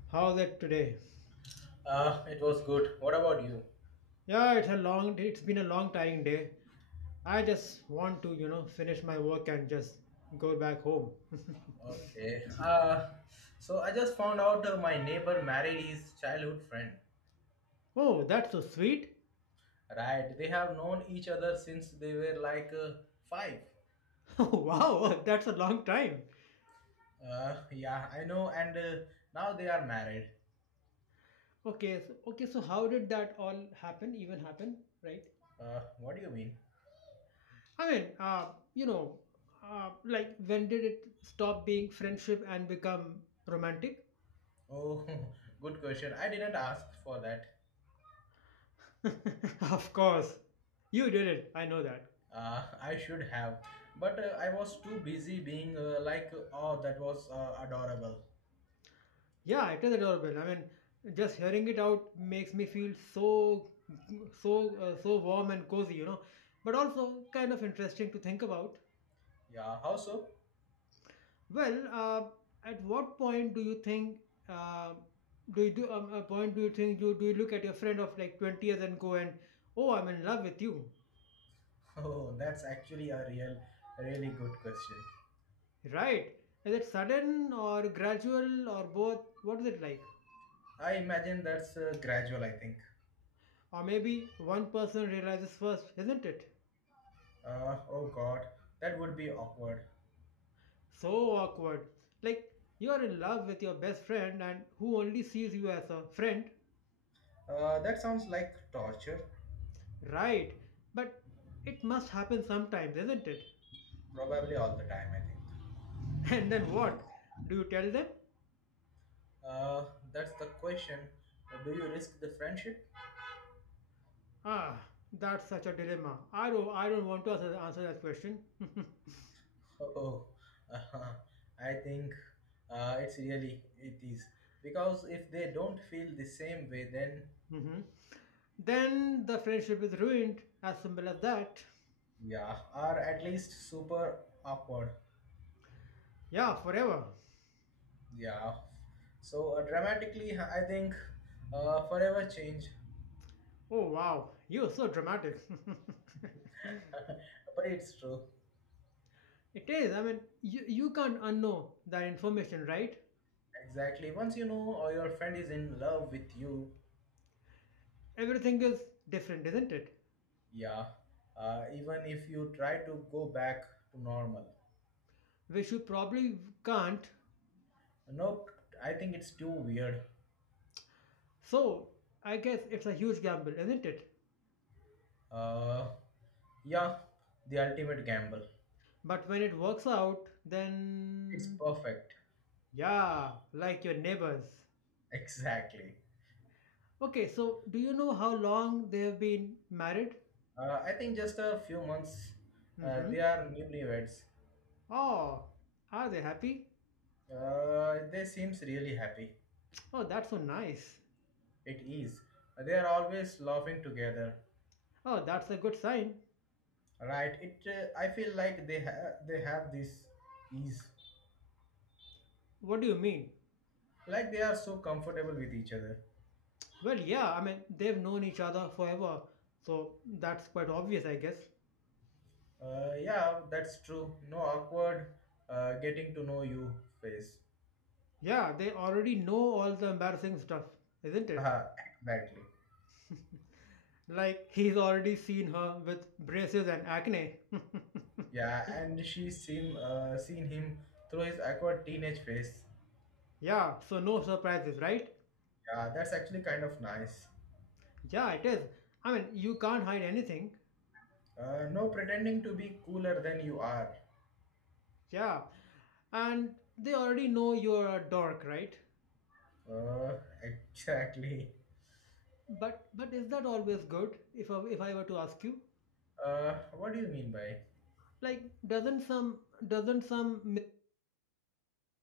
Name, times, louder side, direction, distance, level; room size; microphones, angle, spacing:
voice 1, 0.1-1.0 4.3-6.5 7.2-9.9 10.3-11.6 11.9-12.1 12.5-12.7 18.0-19.1 24.3-26.5 31.6-34.8 35.0-35.2 37.5-39.2 39.6-43.2 43.5-44.0 48.8-50.4 50.9-52.0 59.5-60.7 61.0-68.7 71.5-72.3 72.6-74.2 74.5-75.0 75.5-79.3 79.8-80.9 85.8-86.3 86.6-90.0 93.7-96.4 101.0-101.9 102.2-102.4 102.8-106.5 110.0-110.5 110.9-111.1 111.7-113.4 116.2-117.0 117.4-118.1 124.4-124.9 125.1-129.3 137.5-138.2 138.6-141.7 146.3-147.1 153.7-155.8 156.2-156.3 156.6-156.9 159.5-163.0 168.2-169.9 175.5-177.1 181.4-181.8 182.2-184.0 189.0-191.6 192.7-194.5 197.0-200.2 202.8-203.2 204.9-205.4 205.9-206.6 209.9-211.0 215.0-216.2 222.6-223.3 226.8-229.3 229.6-231.5 238.2-240.7 241.0-241.4 243.1-243.2 243.7-243.8 244.1-248.3 248.7-248.8 253.4-255.1 258.1-258.7 259.0-260.6 265.1-265.7 266.1-268.7 272.5-275.6 278.2-280.6, left 9 dB, 50° left, 0.4 m, -35 dB
voice 2, 1.4-3.6 11.5-16.9 19.9-23.0 23.3-23.6 27.2-29.0 29.3-30.3 35.6-36.5 36.9-37.2 44.7-47.4 48.0-48.2 52.3-58.2 69.5-70.2 82.0-85.2 90.3-92.9 97.4-98.5 98.8-99.8 107.5-108.5 108.7-109.2 109.9-110.0 111.6-111.7 113.7-117.0 117.4-117.5 119.4-121.1 121.5-123.5 129.8-130.2 130.7-131.1 131.6-132.3 132.7-134.2 134.6-137.2 142.2-144.2 144.4-144.9 148.1-148.6 149.2-151.1 151.4-152.9 156.5-158.2 163.5-166.7 170.5-170.9 171.4-173.6 173.9-174.5 178.1-178.4 178.7-180.0 185.3-185.9 186.6-187.0 187.5-188.4 191.3-192.0 195.1-195.9 200.6-202.3 202.8-204.2 207.3-209.3 211.7-212.1 212.6-214.3 217.0-221.1 222.0-222.2 224.0-226.0 226.7-226.9 232.6-235.1 235.5-236.7 237.0-237.3 241.4-241.6 242.0-242.5 248.3-252.5 255.6-257.3 261.4-264.0 269.7-271.4 272.5-272.6 276.2-277.6, left 1 dB, ahead, 0.7 m, -38 dB
4.5 x 2.8 x 3.9 m
supercardioid pair, 165°, 10 cm